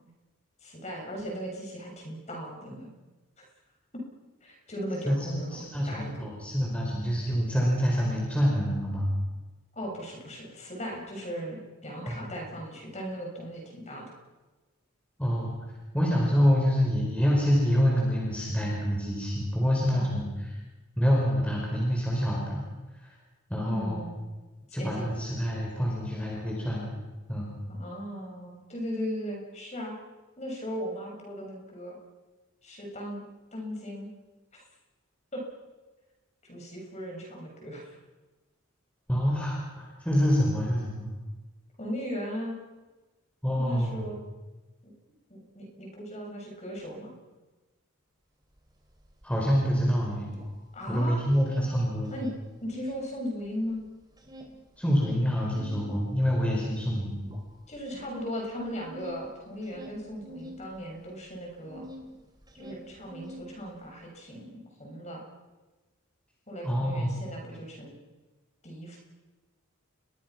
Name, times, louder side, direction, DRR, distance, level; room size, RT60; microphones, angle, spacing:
voice 1, 0.6-2.9 3.4-3.5 3.9-4.0 4.4-6.3 9.7-14.1 19.9-20.3 23.7-24.1 24.7-25.2 27.7-30.0 30.4-32.0 32.6-34.1 34.5-34.6 35.3-35.4 36.4-38.0 41.8-42.6 43.6-44.2 45.3-47.1 50.7-51.2 52.1-52.3 52.6-53.9 57.7-61.9 62.5-65.2 66.5-67.9 68.6-69.0, equal, 30° left, 0 dB, 7.1 m, -37 dB
voice 2, 5.0-9.1 12.0-12.3 15.2-15.5 15.9-20.2 21.0-22.6 23.0-23.1 23.5-24.0 24.7-26.9 27.3-27.5 39.1-41.1 43.4-44.1 49.2-50.3 50.9-52.1 54.8-57.2 66.6-67.2, equal, 5° left, -3 dB, 4.9 m, -26 dB
sound 1, 48.6-48.7 48.9-50.9 51.2-53.1 53.4-62.1 62.4-63.9, equal, 20° right, 3.2 m, -47 dB
29.5 x 22.5 x 6.0 m, 1.2 s
head